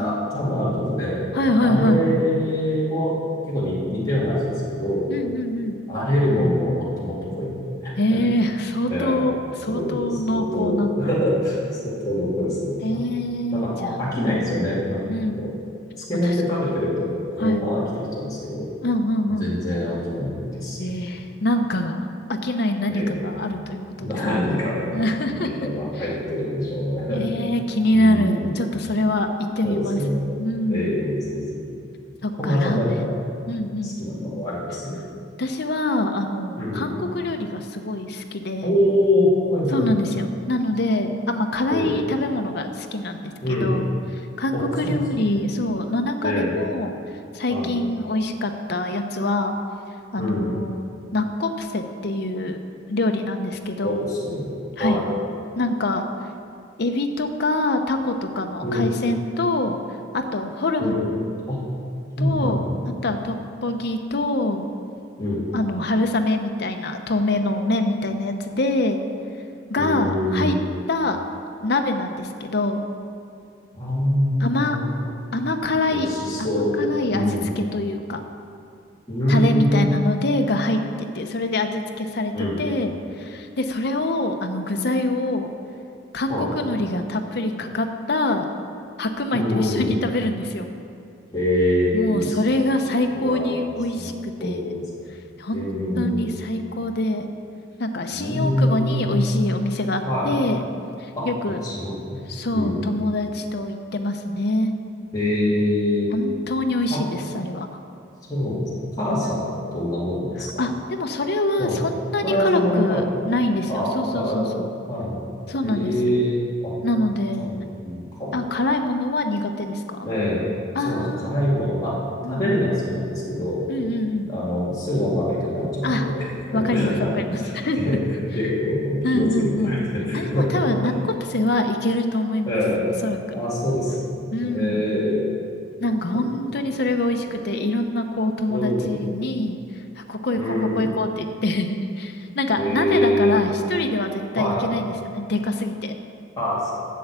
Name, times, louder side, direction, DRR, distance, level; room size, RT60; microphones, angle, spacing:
voice 1, 0.0-1.3 1.6-3.1 3.5-5.1 5.9-7.9 8.9-9.2 9.7-10.0 10.3-11.6 11.8-13.0 13.5-15.1 15.4-15.5 16.1-17.8 18.1-18.7 19.4-20.9 22.9-23.2 24.0-25.0 25.3-27.4 27.9-28.5 29.6-30.3 30.7-31.7 32.4-33.2 33.8-35.0 36.6-36.9 38.6-40.0 41.7-42.0 43.4-43.8 44.5-45.3 46.2-46.5 47.5-47.7 50.2-50.5 53.8-54.5 54.8-55.1 58.6-58.9 60.8-61.1 61.5-61.6 62.2-62.8 65.2-65.4 69.8-70.5 73.7-74.8 75.9-76.7 77.1-77.5 79.1-80.0 82.3-82.6 86.3-86.5 89.3-89.9 91.3-92.4 93.1-93.5 94.0-94.1 94.4-94.8 95.5-96.3 98.1-99.1 100.1-100.3 101.2-101.3 101.6-102.2 102.5-102.8 105.1-106.1 106.9-107.0 108.3-108.7 109.0-110.5 111.6-111.8 112.2-113.2 113.7-114.5 114.9-115.2 115.6-116.7 117.4-118.4 120.0-120.4 120.8-121.0 121.3-121.9 122.3-123.7 124.3-126.2 126.5-127.5 127.8-128.0 128.3-130.9 132.5-132.8 133.3-135.2 136.1-136.2 138.5-139.0 140.3-140.9 142.6-143.4 144.4-144.7 146.4-146.7, left 1 dB, 20° left, -7 dB, 2.2 m, -24 dB
voice 2, 1.3-2.0 5.1-5.8 8.0-10.9 12.8-14.0 15.1-15.4 16.2-16.3 17.4-17.7 18.8-19.5 20.8-24.4 24.9-25.5 26.0-26.1 27.1-29.3 29.6-30.0 30.4-30.9 32.2-33.1 33.5-34.0 35.4-38.7 39.7-43.9 44.4-47.0 47.3-49.5 50.1-50.8 51.1-52.6 52.9-54.0 54.8-55.0 55.5-56.1 56.8-59.8 60.1-61.0 62.2-62.7 63.0-64.7 65.5-69.0 69.7-70.6 70.9-71.2 71.6-72.8 74.4-74.8 75.3-76.1 76.4-78.2 79.3-82.9 83.2-85.5 86.1-88.5 89.0-90.7 91.9-94.6 95.4-95.7 96.0-97.3 97.8-100.6 101.0-101.6 102.3-104.7 106.1-107.8 109.2-109.3 110.6-114.7 115.5-115.9 116.8-117.5 118.3-120.1 120.7-121.3 122.2-122.7 123.7-124.3 125.8-126.1 126.5-128.0 129.0-129.7 130.1-130.9 131.3-132.6 133.0-133.2 134.3-134.8 135.8-139.6 140.0-145.9, left 1 dB, 55° left, 5 dB, 0.8 m, -24 dB
7.7 x 6.7 x 8.2 m, 2.4 s
head